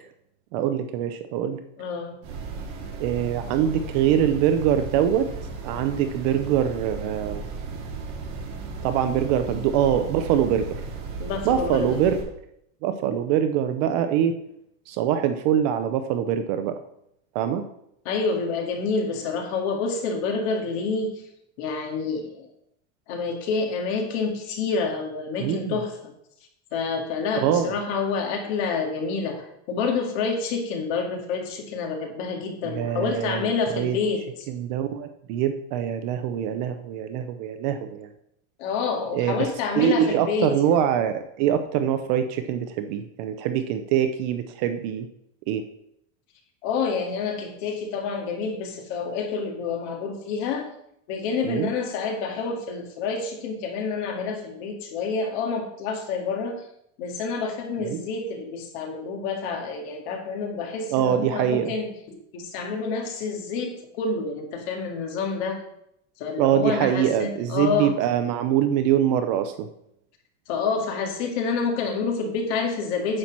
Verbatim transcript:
اقول لك يا باشا اقول لك اه إيه عندك غير البرجر دوت؟ عندك برجر آه طبعا برجر مجدو اه بافالو برجر. بافلو بافالو برجر. برجر بافالو برجر بقى ايه، صباح الفل على بافالو برجر بقى، فاهمة؟ ايوه بيبقى جميل بصراحة. هو بص البرجر ليه يعني اماكن اماكن كتيرة او اماكن مم. تحفة. ف- فلا اه بصراحة هو اكلة جميلة. وبرده فرايد تشيكن، برضه فرايد تشيكن انا بحبها جدا وحاولت يا اعملها في فرايد البيت. تشيكن دوت بيبقى يا لهوي يا لهوي يا لهوي يا لهوي يعني. اه إيه وحاولت بس اعملها ايه في ايه اكتر البيت. نوع، ايه اكتر نوع فرايد تشيكن بتحبيه؟ يعني بتحبي كنتاكي، بتحبي ايه؟ اه يعني انا كنتاكي طبعا جميل بس في اوقاته اللي بيبقى معدول فيها. بجانب ان مم. انا ساعات بحاول في الفرايد تشيكن كمان ان انا اعملها في البيت شويه، اه ما بتطلعش زي بره. بس انا بخاف من مم. الزيت اللي بيستعملوه بتع... يعني تعرف منه بحس ان اه دي هم حقيقة. ممكن يستعملوا نفس الزيت في كله، يعني انت فاهم النظام ده. فاللي اه هو دي انا حقيقة، حاسه الزيت اه بيبقى معمول مليون مرة اصلا. فاه فحسيت ان انا ممكن اعمله في البيت. عارف الزبادي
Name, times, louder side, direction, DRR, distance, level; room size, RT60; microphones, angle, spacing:
voice 1, 0.5-1.6 3.0-5.3 5.6-7.5 8.8-10.8 11.4-12.2 12.8-14.4 14.9-16.8 17.3-17.7 25.4-25.8 27.3-27.7 32.6-34.0 34.5-38.1 39.1-39.5 39.8-45.1 45.5-45.7 51.4-51.7 57.8-58.0 60.9-61.7 66.4-69.7, right 9 dB, 35° right, 9 dB, 0.5 m, -24 dB
voice 2, 1.8-2.2 9.5-9.6 11.2-12.0 18.1-21.2 21.6-22.5 23.1-26.1 26.7-34.5 38.6-40.5 46.6-50.7 51.1-56.6 57.0-65.6 66.2-67.9 70.5-73.2, left 4 dB, 55° left, 2 dB, 2.1 m, -28 dB
sound 1, 2.2-12.2, right 4 dB, 65° right, 3.5 m, -35 dB
9.6 x 4.4 x 7.2 m, 0.77 s
supercardioid pair, 180°, 39 cm